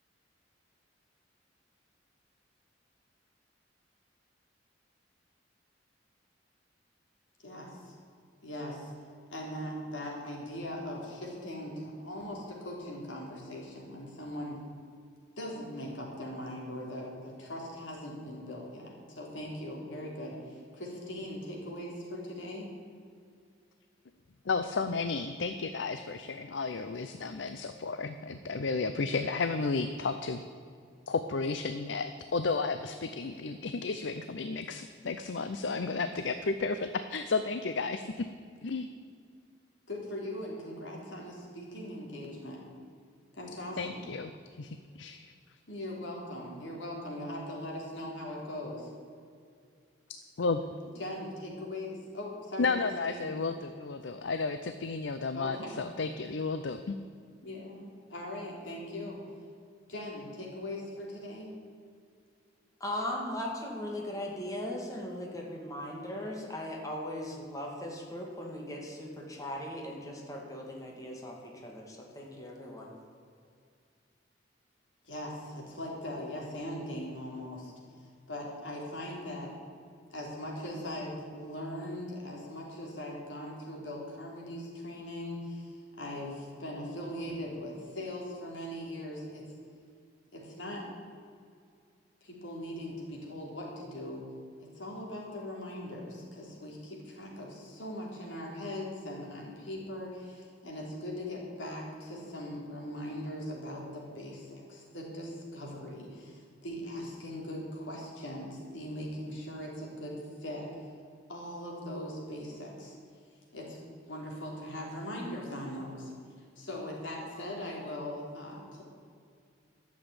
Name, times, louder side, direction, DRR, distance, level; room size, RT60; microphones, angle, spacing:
voice 1, 7.4-8.0 8.4-8.9 9.3-14.6 15.4-22.7 39.9-42.6 43.3-44.0 45.7-48.9 51.0-52.7 53.1-53.3 55.3-55.8 57.4-59.2 59.9-61.5 75.0-77.7 78.3-79.5 80.1-89.5 90.3-90.9 92.2-94.2 94.6-110.9 111.3-113.0 113.5-116.1 116.6-118.8, left 1 dB, 85° left, -2 dB, 3.5 m, -40 dB
voice 2, 24.5-30.4 31.1-38.3 38.6-38.9 43.8-44.3 44.6-45.3 50.4-50.6 52.6-57.0, left 4 dB, 70° left, 9 dB, 0.6 m, -33 dB
voice 3, 62.8-73.0, left 1 dB, 20° left, -1 dB, 2.3 m, -38 dB
12.0 x 7.3 x 8.8 m, 2.3 s
head